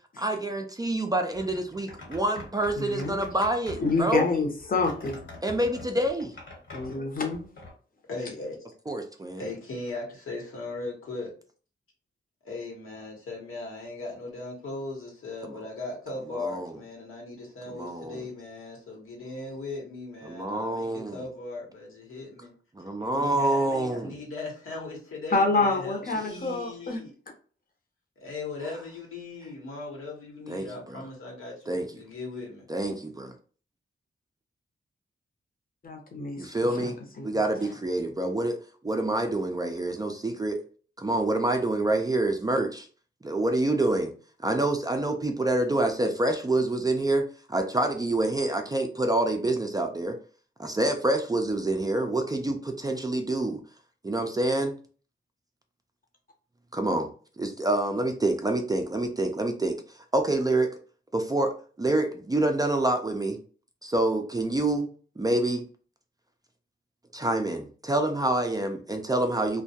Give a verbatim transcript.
I guarantee you by the end of this week, one person mm-hmm. is going to buy it, you bro. You gain something. And maybe today. Mm-hmm. Hey, hey. Of course, twin. Hey, King, I can say something real quick. Hey, man, check me out. I ain't got no damn clothes to sell, but I got cup arts, man, and I need a sandwich today, man. So get in with me, man. Come I'll make a cup art, but just hit me. Come on. I need that sandwich today. How long? What kind of cup? Hey, whatever you need, Mom, whatever you need. Thank I you, promise I got you. Thank you. Get with me. Thank you, bro. You feel me? We gotta be creative, bro. What what am I doing right here? It's no secret. Come on, what am I doing right here? Is merch. What are you doing? I know I know people that are doing. I said Freshwoods was in here. I tried to give you a hint. I can't put all their business out there. I said Freshwoods was in here. What could you potentially do? You know what I'm saying? Come on. It's, um, let me think. Let me think. Let me think. Let me think. Okay, Lyric. Before Lyric, you done done a lot with me. So can you maybe chime in? Tell them how I am and tell them how you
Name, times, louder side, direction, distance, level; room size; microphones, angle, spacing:
voice 1, 0.2-4.3 5.4-6.3 8.9-9.4 16.3-16.7 17.7-18.2 20.2-21.2 22.9-24.1 30.5-31.0 31.7-31.9 32.7-33.3 36.4-37.0 37.2-38.6 38.8-40.6 41.0-42.9 43.2-44.1 44.4-50.2 50.6-53.6 54.0-54.7 56.7-57.1 57.4-59.8 60.1-60.7 61.1-63.4 63.8-64.9 65.2-65.7 67.1-69.6, right 2 dB, 20° right, 0.3 m, -27 dB
sound 1, 1.3-7.7, left 2 dB, 60° left, 1.2 m, -45 dB
voice 2, 2.8-3.2 3.8-5.2 6.7-7.5 25.3-27.0 35.8-36.5 36.8-37.4, left 3 dB, 45° left, 0.8 m, -27 dB
voice 3, 8.1-8.6 9.4-11.3 12.4-22.5 23.0-27.1 28.2-32.6, left 3 dB, 80° left, 1.0 m, -38 dB
2.2 x 2.1 x 2.7 m
cardioid pair, 80°, 21 cm